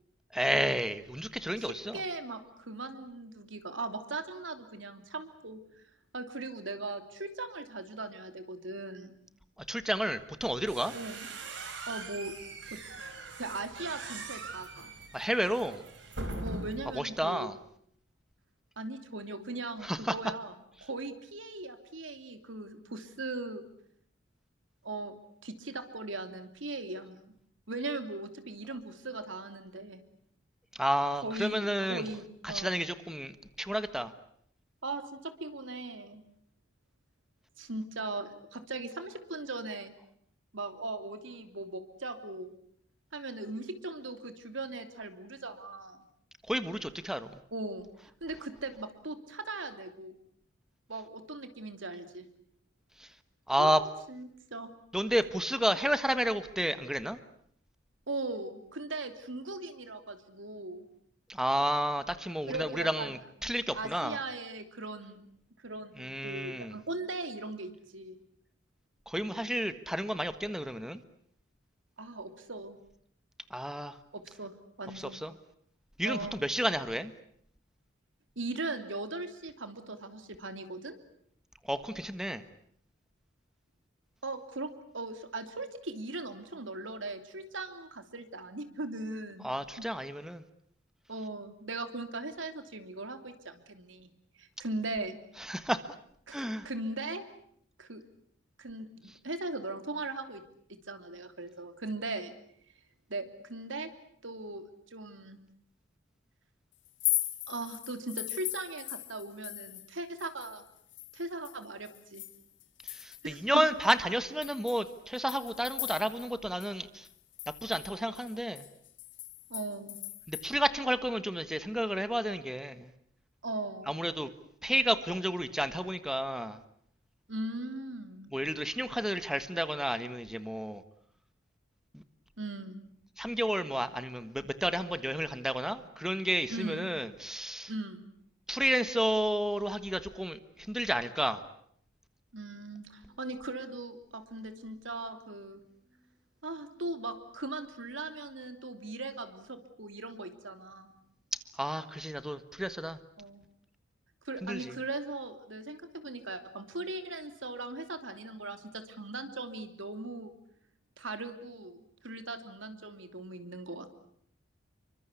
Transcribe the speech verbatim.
에이, 운 좋게 저런 게 어딨어? 쉽게 막 그만두기가, 아, 막 짜증나도 그냥 참고. 아, 그리고 내가 출장을 자주 다녀야 되거든. 아, 출장을 보통 어디로 가? 어, 아, 뭐, 그, 그 아시아 근처에 다 가. 아, 해외로? 어, 아, 왜냐면 그, 멋있다. 아니, 전혀. 그냥 그거야. 거의 피에이야, 피에이. 그, 보스, 어, 뒤치다꺼리 하는 피에이야. 왜냐면 뭐, 어차피 일은 보스가 다 하는데. 아, 거의, 그러면은 거의, 같이 어. 다니기 조금 피곤하겠다. 아, 진짜 피곤해. 진짜 갑자기 삼십 분 전에 막 어, 어디 뭐 먹자고 하면 음식점도 그 주변에 잘 모르잖아. 거의 모르지, 어떻게 알아? 어. 근데 그때 막 또 찾아야 되고 막 어떤 느낌인지 알지? 아, 아, 진짜. 넌데 보스가 해외 사람이라고 그때 안 그랬나? 어. 근데 중국인이라 가지고 아, 딱히 뭐 우리나, 그리고 우리랑 약간 틀릴 게 없구나. 아시아의 그런 그런 그 약간 음, 꼰대 이런 게 있지. 거의 뭐 사실 다른 건 많이 없겠네, 그러면은. 아, 없어. 아, 없어. 없어, 완전. 없어. 일은 보통 몇 어. 시간에 하루에? 일은 여덟 시 반부터 다섯 시 반이거든? 어, 그럼 괜찮네. 어, 그렇, 어, 소- 아, 솔직히 일은 엄청 널널해. 출장 갔을 때 아니면은, 아, 출장 아니면은, 어, 내가 그러니까 회사에서 지금 이걸 하고 있지 않겠니? 근데, 근데, 그, 근, 회사에서 너랑 통화를 하고 있, 잖아 내가 그래서. 근데, 네, 근데 또 좀, 아, 또 진짜 출장에 갔다 오면은 퇴사가, 퇴사가 마렵지. 이 년 반 다녔으면은 뭐 퇴사하고 다른 곳 알아보는 것도 나는 나쁘지 않다고 생각하는데, 어, 근데 프리 같은 거 할 거면 좀 이제 생각을 해봐야 되는 게, 어, 아무래도 페이가 고정적으로 있지 않다 보니까, 음, 뭐 예를 들어 신용카드를 잘 쓴다거나 아니면 이제 뭐 음, 삼 개월 뭐 아니면 몇, 몇 달에 한 번 여행을 간다거나 그런 게 음, 있으면은 음, 프리랜서로 하기가 조금 힘들지 않을까? 음. 아니, 그래도, 아, 근데 진짜 그, 아, 또 막 그만둘라면은 또 미래가 무섭고 이런 거 있잖아. 아, 그지, 나도 프리랜서다. 어. 그, 아니, 힘들지. 그래서 내 생각해보니까 약간 프리랜서랑 회사 다니는 거랑 진짜 장단점이 너무 다르고 둘 다 장단점이 너무 있는 것 같아.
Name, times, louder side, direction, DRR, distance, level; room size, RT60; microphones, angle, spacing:
voice 1, 0.3-2.0 9.7-10.9 15.1-15.8 16.9-17.5 19.8-20.1 30.8-32.0 32.4-34.1 46.5-47.4 53.5-53.8 54.9-57.2 61.3-64.2 66.0-66.7 69.1-71.0 73.5-73.9 74.9-75.3 76.0-77.1 81.7-82.4 89.4-90.4 95.4-95.8 96.3-96.7 112.9-117.1 117.6-118.6 120.3-122.9 123.9-124.3 124.6-126.6 128.3-130.8 131.9-132.0 133.2-137.7 138.5-140.4 140.7-141.4 151.6-153.0 154.4-154.7, equal, 5° right, 11 dB, 1.4 m, -31 dB
voice 2, 1.6-5.6 6.1-9.2 10.9-11.3 11.9-12.3 12.7-12.8 13.4-14.9 16.4-17.5 18.8-23.6 24.8-25.1 25.4-27.2 27.7-30.0 31.2-32.8 34.8-36.2 37.6-39.9 40.5-42.5 43.1-46.1 47.5-47.9 48.2-50.2 50.9-52.3 53.6-54.7 58.1-60.8 62.5-63.2 63.7-65.3 65.6-68.2 72.0-72.8 74.1-75.2 76.0-76.4 78.4-81.0 84.2-89.5 89.8-89.9 91.1-94.1 94.4-95.2 96.3-97.2 97.8-98.0 98.6-100.4 100.9-102.3 103.1-103.9 104.2-104.6 104.9-105.4 107.5-110.6 111.1-112.2 113.2-113.6 119.5-120.0 123.4-123.9 127.3-128.3 132.4-132.8 136.5-136.9 137.7-138.1 142.3-145.6 146.4-150.9 153.2-153.4 154.2-160.3 161.0-163.9, right 2 dB, 90° right, 9 dB, 3.2 m, -39 dB
sound 1, 10.4-17.0, right 3 dB, 70° right, 5.0 m, -42 dB
sound 2, 106.8-109.9 110.2-113.4 113.8-113.9 114.4-116.4 116.6-116.7 117.0-120.5, left 16 dB, 70° left, 2.4 m, -38 dB
28.5 x 24.5 x 8.4 m, 0.66 s
head